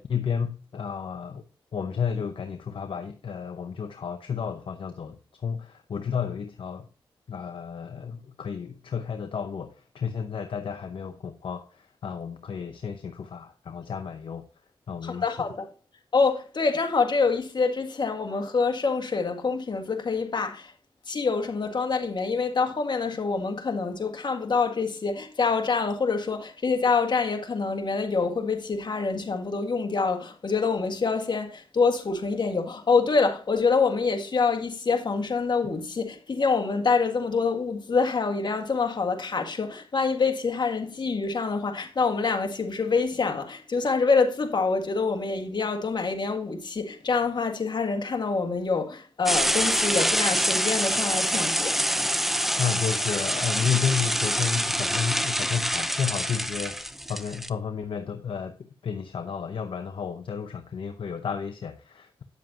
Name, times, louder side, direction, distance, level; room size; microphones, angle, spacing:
voice 1, 0.0-1.4 1.7-6.9 7.3-14.4 14.9-15.5 52.6-56.8 57.1-62.2, left 7 dB, 70° left, 0.7 m, -32 dB
voice 2, 15.0-15.7 16.1-20.7 21.1-51.8, left 4 dB, 55° left, 1.7 m, -26 dB
sound 1, 49.3-57.5, equal, 5° right, 0.7 m, -26 dB
9.2 x 7.4 x 2.8 m
cardioid pair, 60°, 9 cm